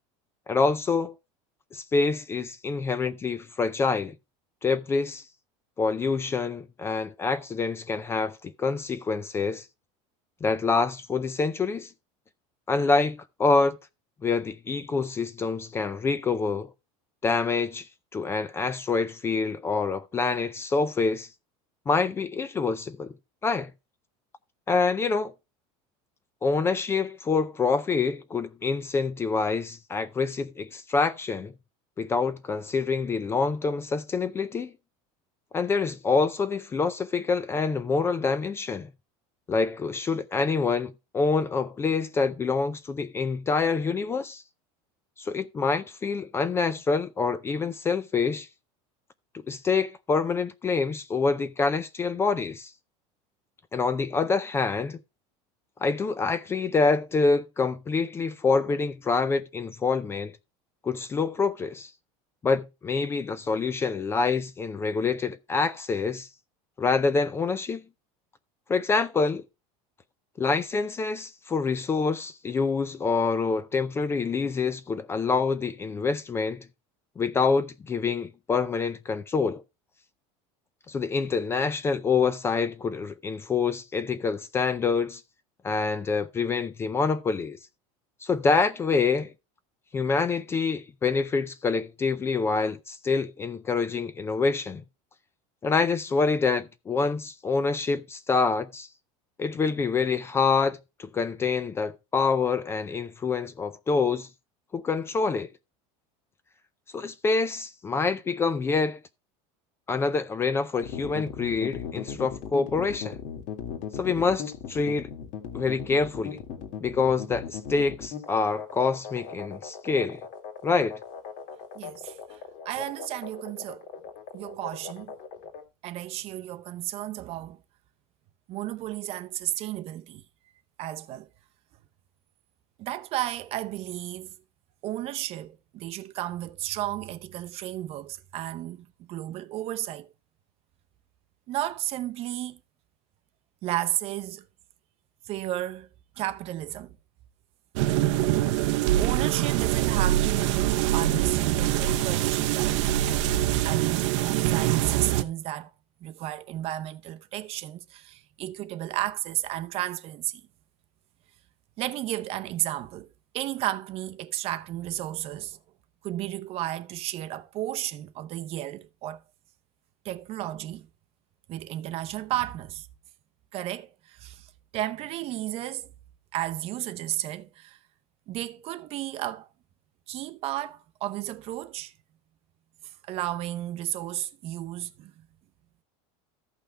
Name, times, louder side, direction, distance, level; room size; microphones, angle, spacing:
voice 1, 0.5-1.1 1.7-4.1 4.6-5.2 5.8-9.7 10.4-11.9 12.7-13.8 14.2-16.7 17.2-21.3 21.9-23.1 23.4-23.7 24.7-25.3 26.4-31.5 32.0-34.7 35.5-38.9 39.5-44.4 45.2-48.5 49.5-52.7 53.7-55.0 55.8-60.3 60.8-61.9 62.4-66.3 66.8-67.8 68.7-69.4 70.4-76.7 77.2-79.6 80.9-85.2 85.6-87.6 88.2-89.3 89.9-94.8 95.6-98.9 99.4-104.3 104.7-105.5 106.9-109.0 109.9-113.2 113.9-115.1 115.5-116.4 116.8-120.2 120.6-121.0, left 4 dB, 15° left, 0.4 m, -26 dB
sound 1, 110.8-125.6, left 7 dB, 50° left, 2.1 m, -38 dB
voice 2, 121.7-123.9 124.3-125.1 125.8-127.6 128.5-130.2 130.8-131.3 132.8-134.3 134.8-140.1 141.5-142.6 143.6-144.4 145.3-145.9 146.2-146.9 149.0-152.9 153.6-155.7 156.0-160.4 161.8-163.1 163.3-165.6 166.0-169.2 170.0-170.9 171.5-172.9 173.5-174.5 174.7-175.9 176.3-177.8 178.3-179.5 180.1-181.9 183.1-185.1, right 14 dB, 40° right, 0.7 m, -33 dB
sound 2, 147.8-155.2, right 14 dB, 80° right, 0.7 m, -24 dB
14.0 x 5.7 x 3.3 m
cardioid pair, 160°, 15 cm